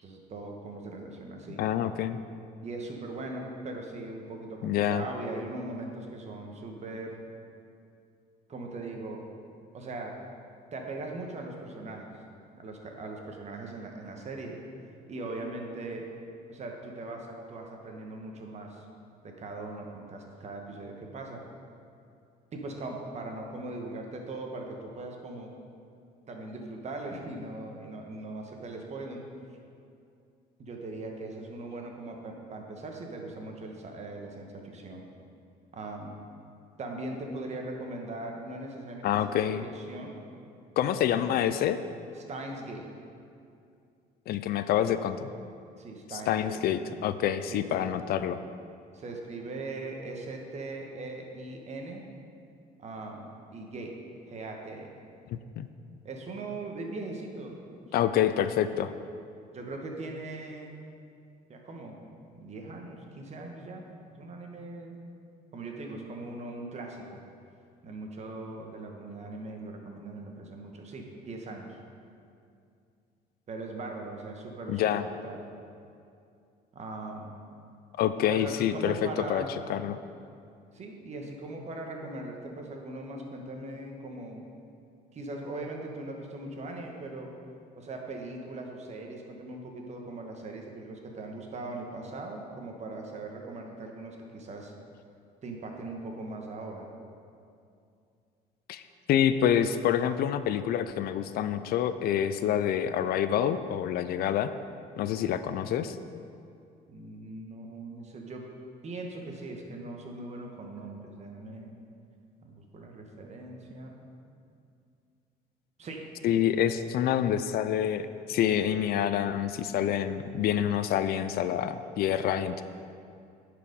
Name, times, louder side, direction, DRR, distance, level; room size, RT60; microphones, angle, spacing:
voice 1, 0.0-1.6 2.6-7.2 8.5-9.3 9.7-10.1 10.7-12.1 12.6-14.6 15.1-16.1 16.5-18.8 19.2-21.4 22.5-25.5 26.3-29.2 30.6-35.0 35.7-36.2 36.8-40.2 42.1-42.9 45.8-46.6 47.5-47.9 48.9-52.0 52.8-53.9 54.3-54.9 56.0-57.6 58.2-58.3 58.7-58.8 59.5-60.8 61.5-62.0 62.3-65.1 65.5-67.2 67.8-71.7 73.5-74.8 75.2-75.4 76.7-77.3 78.1-79.6 80.7-84.4 85.1-87.3 87.8-94.7 95.4-96.9 106.9-108.4 108.8-111.7 112.4-114.0 115.8-116.0, right 2 dB, 40° right, 2 dB, 1.3 m, -40 dB
voice 2, 1.6-2.2 4.6-5.0 39.0-39.6 40.8-41.8 44.3-45.3 46.3-48.4 55.3-55.7 57.9-58.9 74.7-75.0 78.0-79.4 79.7-80.0 98.7-98.8 99.1-104.5 105.0-106.0 116.2-122.6, left 10 dB, 65° left, 12 dB, 0.4 m, -27 dB
10.0 x 4.9 x 5.2 m, 2.5 s
cardioid pair, 110°, 17 cm